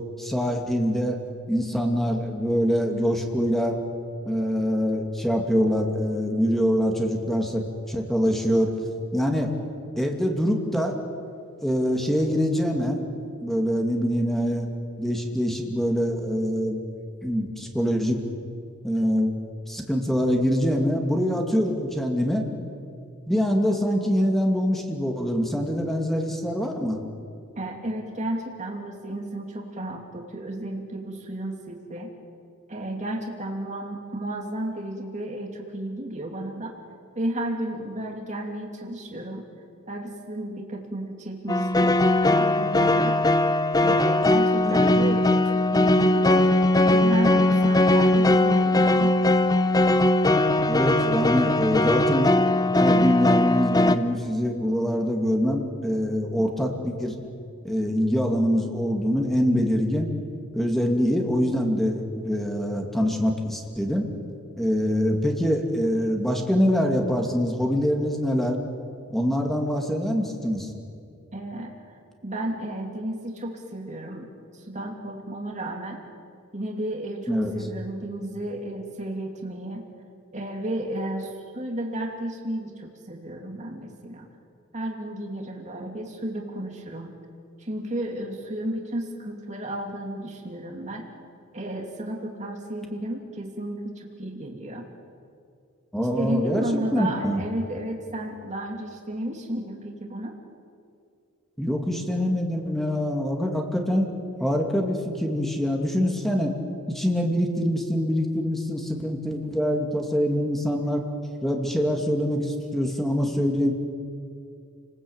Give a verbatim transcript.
sahilinde insanlar böyle coşkuyla e, şey yapıyorlar, e, yürüyorlar, çocuklar şakalaşıyor. Yani evde durup da e, şeye gireceğime, böyle ne bileyim yani değişik değişik böyle e, psikolojik e, sıkıntılara gireceğime buraya atıyorum kendimi. Bir anda sanki yeniden doğmuş gibi oluyorum. Sende de benzer hisler var mı? E, Evet, gerçekten burası insanı çok rahatlatıyor. Özellikle bu suyun sesi. E, gerçekten muam- muazzam derecede e, çok iyi geliyor bana da. Ve her gün böyle gelmeye çalışıyorum. Belki sizin dikkatinizi çekmiştir. E, e, gerçekten e, çok iyi geliyor. E, her gün sabah geldiğimde. Evet yani e, zaten her gün gelmeniz, her gün sizi buralarda görmem e, ortak bir e, ilgi alanımız olduğunun en belirgin özelliği. O yüzden de e, tanışmak istedim. E, peki e, başka neler yaparsınız? Hobileriniz neler? Onlardan bahseder misiniz? E, Ben e, denizi çok seviyorum. Sudan korkmama rağmen yine de e, çok Evet. seviyorum denizi e, seyretmeyi. E, ve e, suyla dertleşmeyi de çok seviyorum ben mesela. Her gün gelirim böyle ve suyla konuşurum. Çünkü e, suyun bütün sıkıntıları aldığını düşünüyorum ben. E, sana da tavsiye ederim. Kesinlikle çok iyi geliyor. Hiç Aa, denedin mi bunu gerçekten da? mi? Evet, evet, sen daha önce hiç denemiş miydin peki bunu? Yok hiç denemedim ya. Hak- Hakikaten harika bir fikirmiş ya. Düşünsene içine biriktirmişsin, biriktirmişsin sıkıntı, derdi, tasayla insanlar ve bir şeyler söylemek istiyorsun ama söyleyeyim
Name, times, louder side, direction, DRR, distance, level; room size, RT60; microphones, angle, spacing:
voice 1, 0.2-1.2 1.5-3.8 4.2-8.7 9.1-9.5 10.0-10.9 11.6-13.0 13.4-14.7 15.0-16.8 17.2-18.2 18.8-19.3 19.7-22.4 23.3-27.0 44.6-44.9 50.7-52.3 52.7-57.2 57.6-60.1 60.5-64.0 64.6-68.6 69.1-70.7 77.3-77.5 95.9-96.6 96.9-97.4 101.6-104.1 104.4-106.5 106.9-111.0 111.4-113.7, equal, ahead, 1 dB, 2.5 m, -24 dB
voice 2, 27.6-32.1 32.7-36.8 37.1-39.4 39.9-42.0 42.3-43.2 43.8-46.6 46.8-49.1 71.3-76.0 76.5-79.9 80.3-84.3 84.7-87.1 87.6-91.1 91.5-94.8 96.0-100.4, right 1 dB, 35° right, 1 dB, 2.8 m, -33 dB
sound 1, 41.5-54.0, left 1 dB, 20° left, 0.9 m, -20 dB
29.5 x 20.0 x 9.0 m, 2.4 s
head